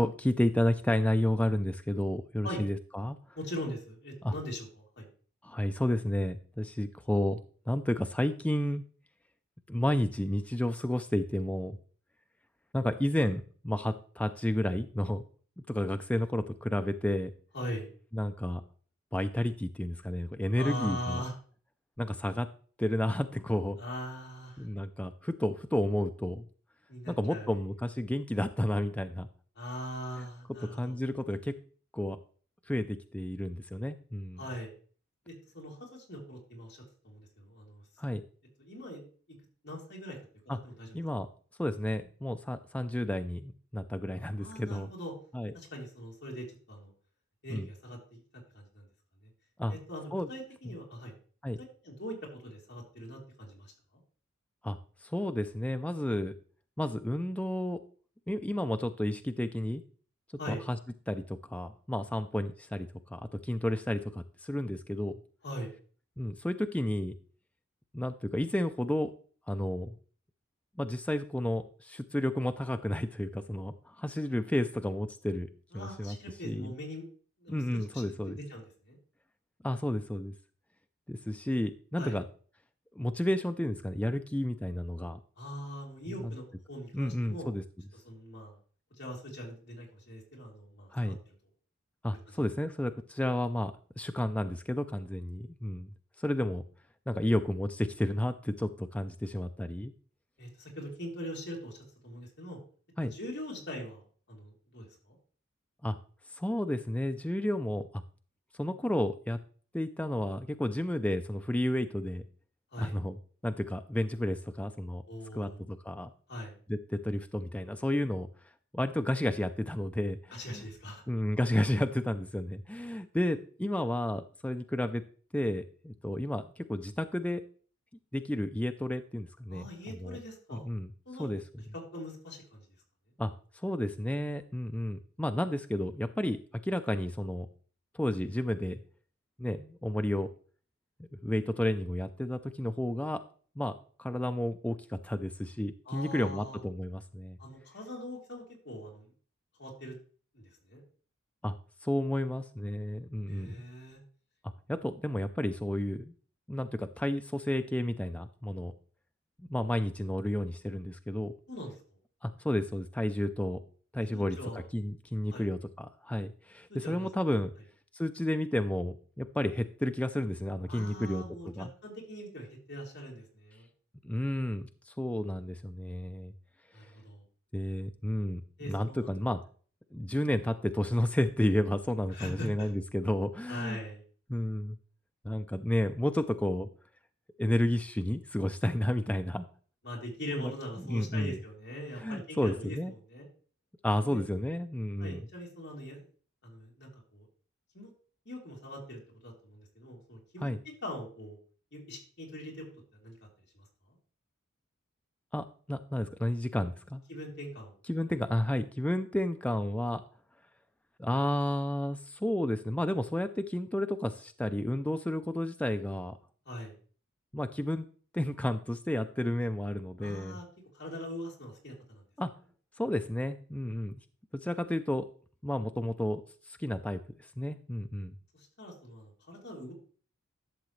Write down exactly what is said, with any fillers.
聞いていただきたい内容があるんですけど、よろしいはい、ですか？もちろんです。えっと、あ、何でしょうか？はい。はい、そうですね。私、こう、なんというか最近、毎日日常を過ごしていても、なんか以前、ま、はたちぐらいのとか学生の頃と比べて、はい。なんかバイタリティっていうんですかね、エネルギーがあなんか下がってるなってこあ、あう、なんかふとふと思うと、あ、になっなんかもっとちゃう。昔元気だったなみたいなああ、ことなるほど。感じることが結構増えてきているんですよね。うん。はい。えっと、そのはたちの頃って今おっしゃってたと思うんですけど、あの、すはい。えっと、今いく何歳ぐらいかって伺っあ、ても大丈夫ですか？今、そうですね、もうささんじゅう代になったぐらいなんですああ、けど、なるほど。はい。確かにその、それでちょっとあの、エネうん。ルギーが下がってきたって感じなんですかね。えっあ、と、あの、具そうですね。体的にはあ、はい。はい。具体的にはどういったことで下がってるなって感じました？あ、そうですね。まずまず運動、い今もちょっと意識的に、ちょっとはい。走ったりとか、まあ、散歩にしたりとか、あと筋トレしたりとかってするんですけど、はい。うん、そういう時に、なんていうか、以前ほど、あの、ま、実際この出力も高くないというか、その走るペースとかも落ちてる気もああ、しま走るペースもすし、目になんかすぐうんうん、そうですそうです。写真で出ちゃうんですね。あ、そうですそうです。ですし、なんはい。とか、モチベーションっていうんですかね、やる気みたいなのが、ああ、もう意欲のなんていうか、方に関してうんうん、そうも、ですそうです。ちょっとその、まあ、こちらは数値は出ないかもしれないですけど、あの、まあ、下はい。がってるというあ、感じそうですね。それはこちらは、まあ、主観なんですけど、完全に。うん。それでも、なんか意欲も落ちてきてるなってちょっと感じてしまったり。えっと、先ほど筋トレをしているとおっしゃってたと思うんですけども、えっと、はい。重量自体は、あの、どうですか？あ、そうですね。重量も、あ、その頃やっていたのは、結構ジムでそのフリーウェイトで、はい。あの、なんていうか、ベンチプレスとか、そのおスクワットお、とか、はい。デデッドリフトみたいな、そういうのを割とガシガシやってたので、ガチガチですか？うん、ガシガシやってたんですよね。で、今はそれに比べて、えっと、今結構自宅でできる家トレっていうんですかああ、ね。あ家トレのですか。うんうん、となるとちょっとそうですそうです。比較が難しい感じですかね？あ、そうですね。うんうん。まあ、なんですけど、やっぱり明らかにその、当時ジムでね、重りをウェイトトレーニングをやってた時の方が、まあ、体も大きかったですし、筋肉量もあったあと思いますね。あ、あ、もう体の大きさも結構、あの、変わってるんですね。あ、そう思いますね。うんうへん。え。あ、あと、でもやっぱりそういう、なんていうか、体組成計みたいなものを、まあ、毎日乗るようにしてるんですけど、そうなんですか？あ、そうですそうです。体重と体脂肪率とか、数値は筋筋肉はい。量とか、はい。で、それ数値はどうですか？も多分、はい。数値で見ても、やっぱり減ってる気がするんですね、あの筋肉量ああ、もう客とかが。観的に見ても減ってらっしゃるんですね。うーん、そうなんですよね。なるほど。で、うん、で、そのなんというか、まあ、じゅうねん経って年のせいって言えばそうなのかもしれないんですけど、はい。うん、なんかね、もうちょっとこう、エネルギッシュに過ごしたいなみたいな。まあ、できるもま、のならうそうしたいですんうん。よね。やっぱり元気そうが大事ですですよね。もんね。ああ、そうでで、すよね。うんはい、うん。ちなみにその、あの、やあの、なんかこう、きも意欲も下がってるってことだと思うんですけども、その気持はい。ち感をこう、い意識的に取り入れてることって何かあったりしますか？あ、ななんですか？何時間ですか？気分転換を。気分転換、あ、はい、気分転換は、ああ、そうですね。ま、でもそうやって筋トレとかしたり、運動すること自体が、はい。ま、気分転換としてやってる面もあるので、ああ、結構体が動かすのが好きな方なんですあ、ね。そうですね。うんうん。どちらかというと、ま、もともと好きなタイプですね。うんうん。そしたらその、あの、体をうご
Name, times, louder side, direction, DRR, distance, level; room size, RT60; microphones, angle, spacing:
voice 1, 0.0-3.2 4.2-4.3 5.4-7.4 7.7-8.8 9.7-11.8 12.7-15.3 15.7-17.3 18.1-18.6 19.1-21.2 22.0-22.5 22.8-23.8 24.6-26.4 27.1-29.3 30.7-31.5 31.9-32.2 32.7-34.4 38.0-38.2 40.5-40.6 40.9-41.3 41.6-44.9 45.3-45.5 47.5-47.7 49.6-49.8 50.1-50.3 50.7-50.8 51.4-51.6 54.6-54.8 55.0-56.3 56.8-57.8 58.3-59.8 60.5-60.8 61.1-65.2 66.2-67.1 67.9-69.1 69.5-69.9 70.8-75.5 75.7-76.2 76.4-76.7 77.5-78.4 79.6-80.3 81.1-82.2 83.0-85.2 86.1-86.3 86.9-87.6 90.9-91.2 92.0-95.9 96.2-96.6 97.1-99.9 103.0-103.1 105.8-106.0 106.3-108.0 108.6-109.4 109.7-112.2 112.8-113.2 113.4-115.0 115.3-116.1 116.7-118.3 118.7-120.6 121.1-125.0 125.3-127.4 128.1-129.7 129.9-130.2 130.6-130.9 131.2-131.4 133.2-133.3 133.6-136.4 136.6-137.5 137.9-138.8 139.4-140.3 141.0-143.2 143.6-143.7 144.0-147.4 151.4-151.6 151.8-153.6 154.7-156.1 156.5-158.7 159.4-161.3 162.2-163.6 163.9-164.4 164.7-167.5 167.9-171.7 174.0-176.3 177.5-179.4 179.9-183.8 184.3-184.8 185.2-186.7 187.4-189.5 190.3-190.5 190.8-191.4 192.0-192.9 193.8-195.2 200.4-200.6 205.3-207.0 207.9-210.0 211.0-216.1 217.3-217.9 218.1-220.4 222.2-222.3 222.8-224.0 224.3-225.1 225.4-226.2 226.5-227.0 227.4-228.2, left 1 dB, 5° left, 8 dB, 0.4 m, -31 dB
voice 2, 3.3-5.1 17.5-17.9 20.6-21.3 23.8-24.7 26.9-27.6 29.5-31.0 34.4-34.7 35.3-37.8 38.6-39.1 39.6-40.2 40.4-41.0 44.4-45.1 45.5-46.9 47.4-48.2 48.5-48.8 49.2-49.3 49.7-51.1 51.8-54.0 60.4-60.6 65.4-65.7 75.7-77.0 77.4-79.0 82.0-82.2 85.4-87.5 88.0-88.6 89.0-91.3 92.4-92.5 100.4-101.8 102.0-102.6 103.0-105.2 112.7-113.0 115.1-115.6 116.3-116.6 120.3-121.0 129.5-130.6 131.0-131.3 131.7-132.6 145.8-146.6 147.4-149.1 149.6-150.0 150.3-150.8 153.3-154.0 161.5-161.7 164.1-164.7 165.3-165.5 166.7-167.1 170.7-173.7 176.7-177.2 178.6-179.1 182.1-182.7 183.5-184.0 189.8-193.3 194.1-194.2 195.0-196.0 196.4-197.3 197.7-197.9 198.2-200.5 200.8-201.4 201.7-202.7 202.9-203.1 203.5-204.0 207.1-207.7 216.4-216.7 220.0-220.5 220.7-222.0 228.3-229.7, equal, 55° left, -2 dB, 3.1 m, -42 dB
12.0 x 6.7 x 3.2 m, 0.42 s
head